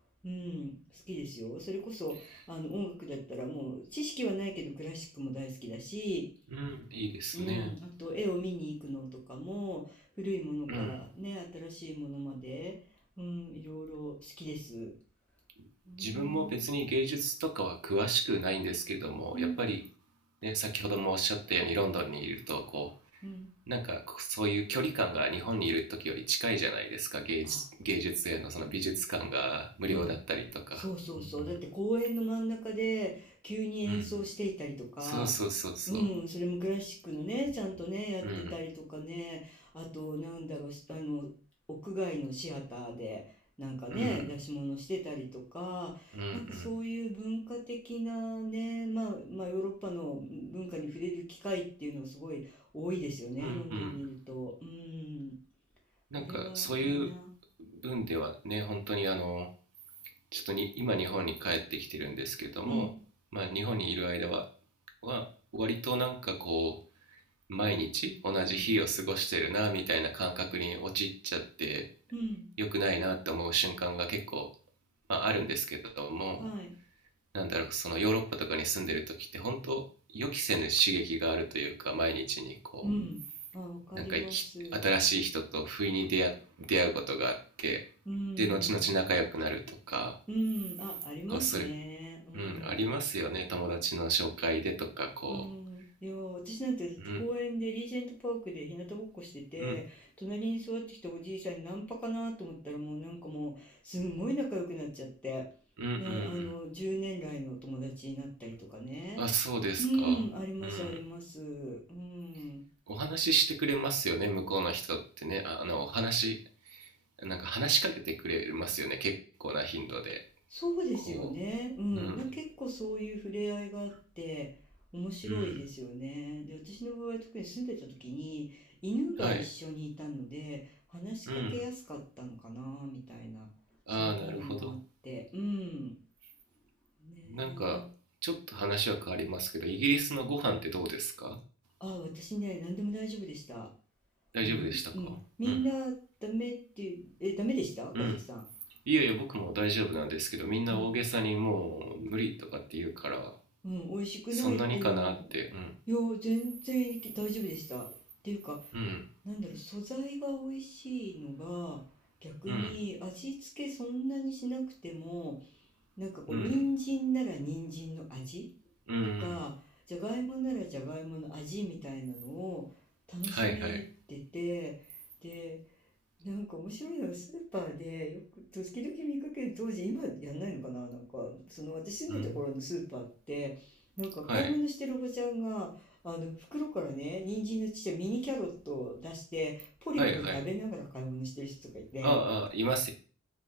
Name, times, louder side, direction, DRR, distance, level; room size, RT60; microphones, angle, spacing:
voice 1, 0.2-6.2 7.3-12.7 13.2-14.9 15.9-16.7 19.3-19.6 23.2-23.5 27.4-27.6 29.9-30.1 30.8-35.3 35.9-41.3 41.7-43.2 43.6-55.3 56.2-57.3 62.6-62.9 68.6-68.7 72.1-72.4 76.4-76.7 82.8-83.2 83.5-84.8 88.1-89.0 90.3-92.9 95.3-105.5 106.0-109.2 109.8-112.6 120.5-124.5 124.9-133.5 134.0-134.8 135.0-135.9 137.0-137.8 141.8-143.7 144.4-145.1 145.4-146.0 146.2-148.4 150.7-150.9 153.6-155.1 155.9-157.9 158.2-158.7 159.2-161.8 162.2-165.4 166.0-168.5 169.2-169.5 169.9-172.6 173.1-173.8 174.1-174.7 175.2-175.6 176.2-192.2, right 1 dB, 5° left, -2 dB, 0.8 m, -37 dB
voice 2, 6.5-7.7 10.7-11.0 16.0-19.8 20.4-22.9 23.7-30.9 31.2-31.6 33.9-34.1 35.0-36.0 38.2-38.5 43.9-44.2 46.1-46.7 53.4-54.0 56.1-57.1 57.6-59.5 60.3-62.9 63.3-64.4 65.0-65.2 65.5-66.8 67.5-71.9 72.6-74.5 75.1-76.5 77.3-82.9 83.9-84.5 84.7-87.8 88.4-90.2 91.3-91.7 92.3-95.5 97.0-97.2 99.6-99.8 105.8-106.5 109.2-110.2 110.6-110.9 112.9-116.4 116.7-116.9 117.2-120.2 121.1-121.3 121.9-122.2 125.2-125.6 129.2-129.4 131.3-131.6 133.9-134.7 137.2-137.8 138.2-141.4 144.3-145.1 145.4-145.6 147.9-148.2 148.9-153.4 154.3-155.7 158.7-159.0 162.5-162.7 166.3-166.5 168.9-169.4 173.2-173.8 182.1-182.4 184.3-184.5 190.0-190.4 192.0-192.9, right 3 dB, 90° right, 6 dB, 0.6 m, -33 dB
3.2 x 2.1 x 3.8 m, 0.38 s
head